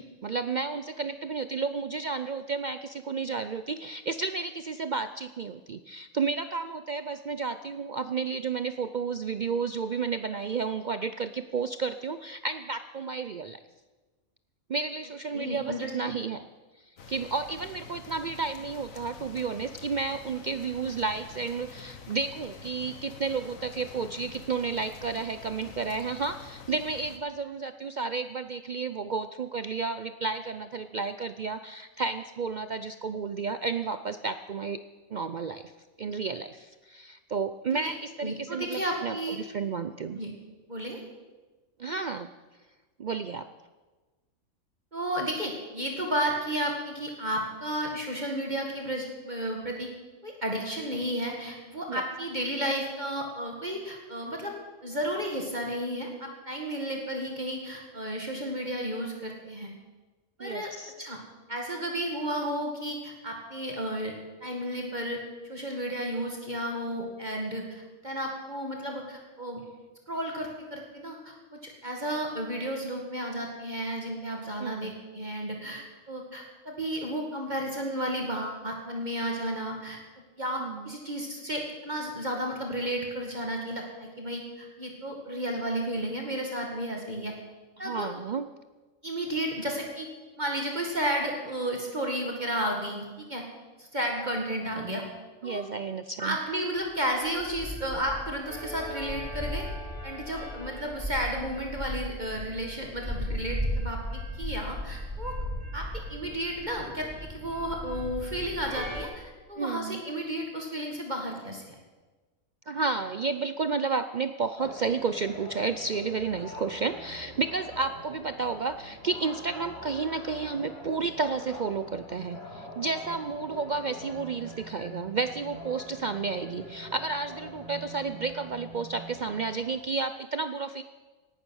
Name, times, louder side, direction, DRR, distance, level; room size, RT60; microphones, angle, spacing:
voice 1, 0.2-13.6 14.7-16.4 17.1-34.8 35.1-35.7 36.0-40.2 41.8-42.3 43.0-43.5 51.9-52.0 60.4-61.1 74.6-74.9 80.6-81.0 87.8-88.5 95.4-96.4 109.6-110.0 112.7-130.8, right 4 dB, 65° right, 11 dB, 0.4 m, -32 dB
voice 2, 15.3-15.9 37.7-37.9 38.2-39.4 40.2-40.3 40.7-41.0 44.9-49.9 50.2-54.5 54.8-59.7 60.4-60.7 61.0-61.2 61.5-64.1 64.4-69.6 70.1-80.0 80.4-87.3 87.8-88.1 89.0-90.1 90.4-93.4 93.8-95.0 95.4-95.6 96.2-99.7 100.0-105.4 105.7-111.6, right 1 dB, 30° right, 1 dB, 2.2 m, -33 dB
sound 1, 17.0-27.2, left 5 dB, 70° left, 1.7 m, -47 dB
sound 2, 97.0-109.0, equal, 5° right, 6.3 m, -36 dB
sound 3, 114.6-129.8, equal, 45° left, 4.2 m, -44 dB
17.5 x 11.5 x 6.4 m, 1.3 s
omnidirectional pair, 1.4 m